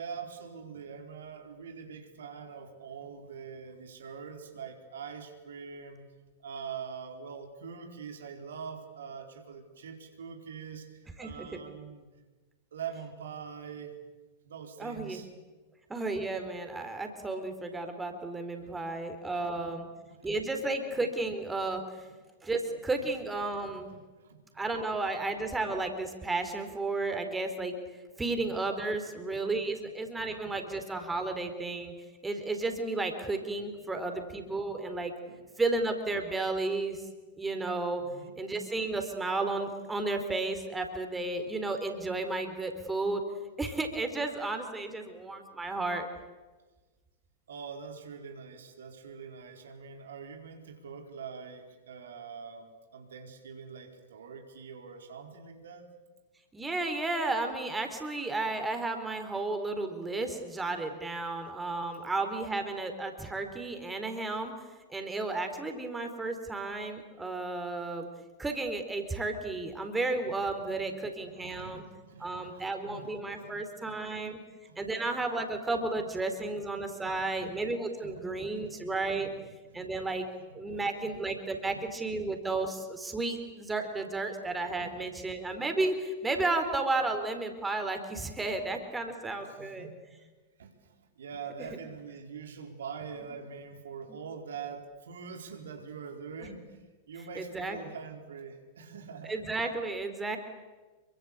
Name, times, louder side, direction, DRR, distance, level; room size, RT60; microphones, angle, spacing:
voice 1, 0.0-6.1 6.4-12.1 12.7-14.0 14.4-15.3 18.6-18.8 19.3-20.3 21.8-21.9 23.9-24.6 28.2-28.6 30.2-30.4 35.3-35.4 38.0-38.3 47.5-55.9 70.9-71.0 71.2-74.4 74.6-74.9 76.7-77.5 78.0-78.9 79.4-80.5 81.6-81.9 84.8-84.9 85.2-85.3 89.5-90.2 90.6-99.4, right 6 dB, 65° right, 4 dB, 4.2 m, -44 dB
voice 2, 14.8-15.2 15.9-19.9 20.2-22.1 22.4-23.9 24.6-27.7 28.2-31.9 32.2-35.1 35.6-37.0 37.4-38.0 38.4-43.2 43.6-46.1 56.5-64.5 64.9-68.1 68.4-71.8 72.2-74.4 74.8-79.3 79.7-80.3 80.5-89.9 96.4-96.6 97.4-97.8 99.2-100.4, right 2 dB, 10° right, 6 dB, 4.4 m, -33 dB
28.5 x 24.5 x 8.4 m, 1.3 s
figure-of-eight pair, 90°, 0 cm